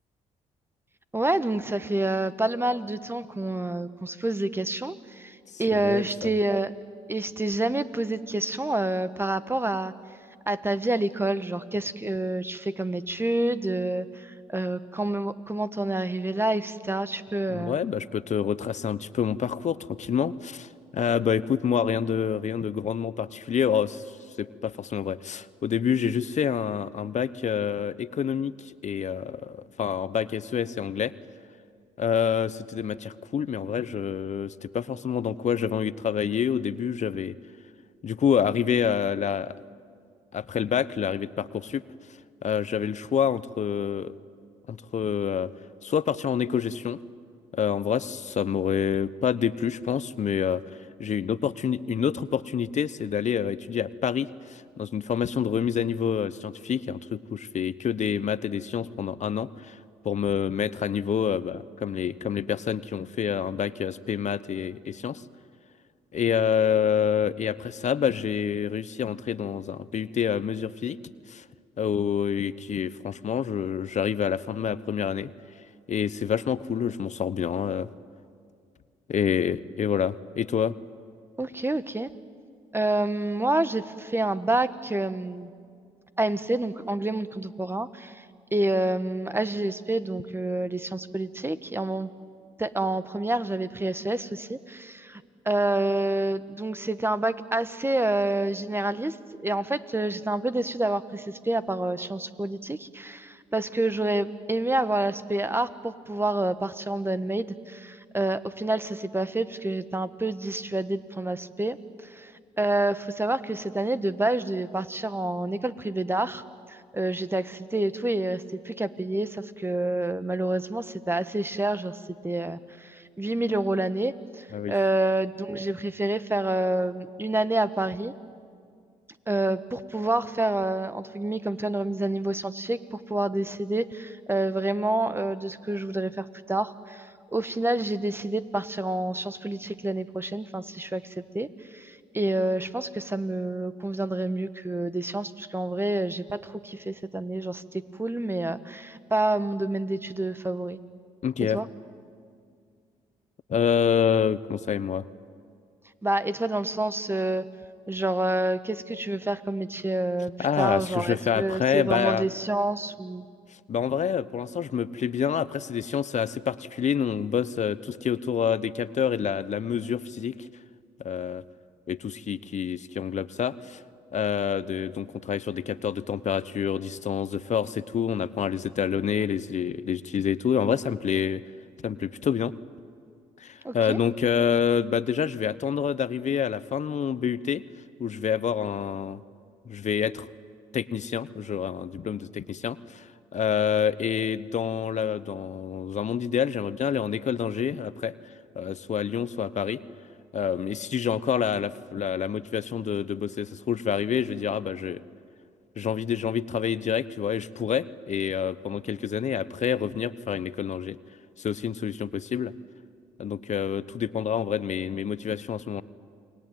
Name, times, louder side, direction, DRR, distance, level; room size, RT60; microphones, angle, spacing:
voice 1, 1.1-6.7 7.1-9.9 10.5-17.8 81.4-82.1 82.7-85.5 86.2-88.2 88.5-92.1 92.6-99.2 99.4-111.8 112.1-112.3 112.6-116.4 116.7-128.1 129.3-132.8 133.1-141.5 141.7-150.8 151.5-151.7 156.0-157.4 157.9-160.3 160.6-163.2 183.6-184.0, right 2 dB, 15° right, 13 dB, 1.4 m, -28 dB
voice 2, 5.8-6.3 17.5-24.0 24.4-31.1 32.0-37.4 38.0-39.5 40.3-41.8 42.4-44.1 44.7-45.5 45.8-47.0 47.5-59.8 60.0-65.2 66.1-71.0 71.3-71.4 71.8-75.3 75.9-77.9 79.1-80.7 124.5-124.7 151.2-151.6 153.5-155.0 160.4-162.3 163.7-170.5 171.0-171.4 171.9-173.8 174.1-181.4 181.8-182.5 183.4-187.6 188.0-189.2 189.7-190.3 190.7-193.1 193.3-199.8 200.3-205.0 205.8-211.0 211.4-212.5 213.2-215.8, left 8 dB, 50° left, 16 dB, 0.9 m, -27 dB
29.0 x 21.5 x 9.2 m, 2.2 s
hypercardioid pair, 55°, 15 cm